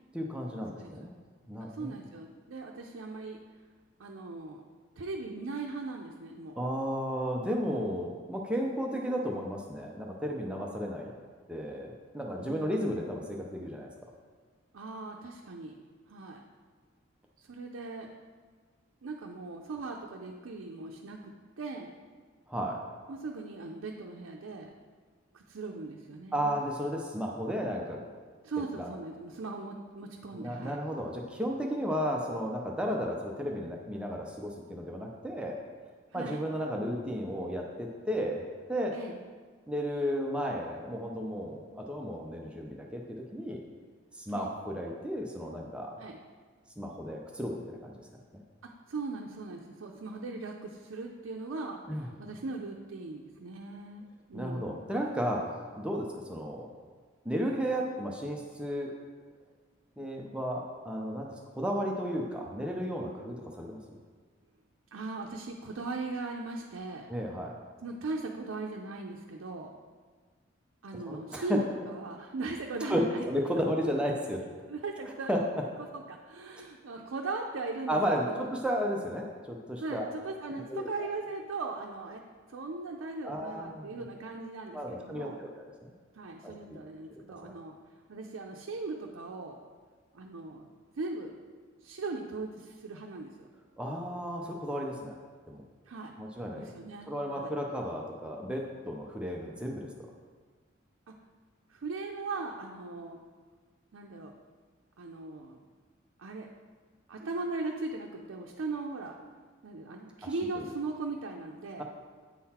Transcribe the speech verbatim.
っていう感じなんですね。そうなんですよ。で、私あんまりあのテレビ見ない派なんですね。もうああ、でも、まあ、健康的だと思いますね。なんかテレビに流されないって、なんか自分のリズムで多分生活できるじゃないですか。ああ、確かに。はい。それでなんかもうソファーとかでゆっくりもしなくって、はい、もうすぐにあのベッドの部屋でくつろぐんですよね。ああ、でそれでスマホでなんかそうそうそうなんです。スマホも持ち込んで。な, なるほど。じゃあ基本的にはそのなんかだらだらそのテレビ見ながら過ごすっていうのではなくて、まあ、自分のなんかルーティンをやってって、で寝る前もう本当もうあとはもう寝る準備だけっていう時にスマホを開いてそのなんか、はい、スマホでくつろぐみたいな感じですかね。あ、そうなんですそうなんです。そうスマホでリラックスするっていうのが、うん、私のルーティンですね。なるほど。でなんかどうですかその寝る部屋って、まあ、寝室はあのなんですかこだわりというか寝れるような工夫とかされてます？ああ、私こだわりがありまして、ええはい、その大したこだわりじゃないんですけど、あの寝具は大したこだわりない。こだわりじゃないですよ。大したこだわりそうか。こだわってはいるんですけど。あ、まあちょっとしたあれですよね。ちょっとした。はい、ちょっとあの人から言わせるとあのえそんな大丈夫かなっていうような感じなんですけど。はい、そういうことなんですけど、あの私あの寝具とかをあの全部白に統一する派なんですよ。ああ、そういうこだわりですね。でも、はい、間違いないですね。それは枕カバーとかベッドのフレーム全部ですか？あ、フレームはあのなんだろうあのあれ頭のあれがついてなくても下のほらなんだあの霧のすのこみたいなんで。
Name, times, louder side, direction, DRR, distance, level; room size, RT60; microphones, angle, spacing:
voice 1, 0.1-1.1 1.5-1.9 6.6-11.1 11.5-13.9 22.5-22.8 26.3-28.0 28.7-28.9 30.3-35.6 36.1-38.9 39.7-43.6 44.1-46.0 46.8-47.9 48.3-48.4 51.9-52.1 54.3-56.7 57.2-58.9 60.0-61.3 61.6-63.8 67.1-67.5 71.1-71.6 72.8-74.4 75.0-75.4 77.9-80.0 80.5-81.1 83.2-84.0 84.7-85.9 86.4-86.8 87.1-87.2 93.8-95.1 95.5-95.6 96.2-96.7 97.1-99.9 110.6-110.7 111.8-111.9, equal, 5° right, -1 dB, 0.5 m, -33 dB
voice 2, 1.6-3.4 4.0-4.6 5.0-6.6 12.4-13.0 14.7-15.8 16.1-16.4 17.4-18.1 19.0-21.9 23.1-24.7 25.3-26.6 28.4-30.8 36.1-36.4 38.9-39.2 44.3-44.5 46.0-46.2 48.9-51.8 52.2-54.0 54.3-54.9 64.9-67.1 67.8-69.7 70.8-73.3 74.7-75.3 75.8-78.5 79.8-82.2 82.5-85.4 86.1-87.8 88.1-89.6 90.1-91.3 91.8-93.5 95.9-96.1 96.6-97.6 101.1-101.2 101.7-103.2 103.9-104.3 105.0-105.6 106.2-106.5 107.1-109.2 109.6-111.8, right 3 dB, 85° right, 0 dB, 0.5 m, -39 dB
8.5 x 3.9 x 4.2 m, 1.5 s
head